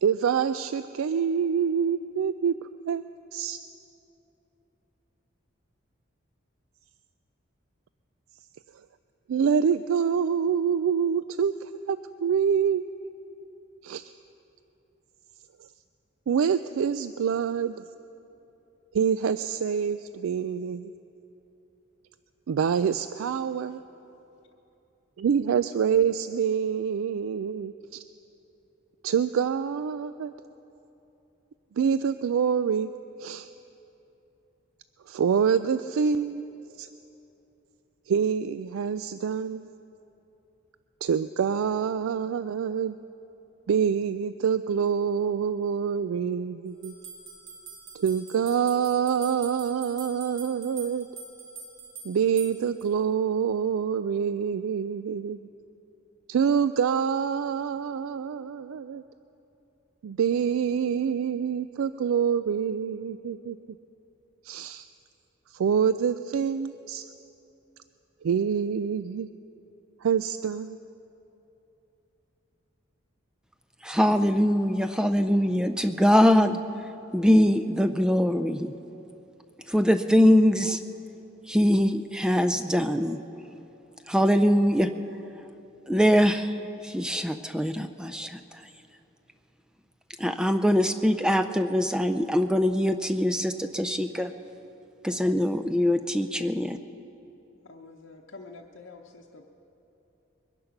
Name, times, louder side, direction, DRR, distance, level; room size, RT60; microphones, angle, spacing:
voice 1, 0.0-2.5 2.8-3.0 3.3-3.6 9.3-12.8 13.8-14.1 16.3-17.8 18.9-20.9 22.5-23.8 25.2-28.0 29.0-30.3 31.8-32.9 33.2-33.5 35.1-36.4 36.8-36.9 38.1-39.7 41.0-43.0 43.7-46.9 47.9-51.1 52.0-55.4 56.3-59.0 60.0-63.6 64.4-64.9 65.5-67.1 68.2-69.3 70.0-70.8, right 7 dB, 90° right, 12 dB, 0.3 m, -26 dB
sound 1, 46.8-52.9, right 4 dB, 65° right, 2.2 m, -44 dB
voice 2, 73.8-76.6 77.1-78.7 79.7-80.8 81.5-83.2 84.1-84.9 85.9-86.6 86.8-88.4 90.2-94.3 95.0-96.8, equal, 5° right, 9 dB, 0.4 m, -22 dB
voice 3, 97.6-99.4, left 3 dB, 70° left, 0 dB, 0.8 m, -47 dB
22.5 x 10.5 x 5.8 m, 2.9 s
head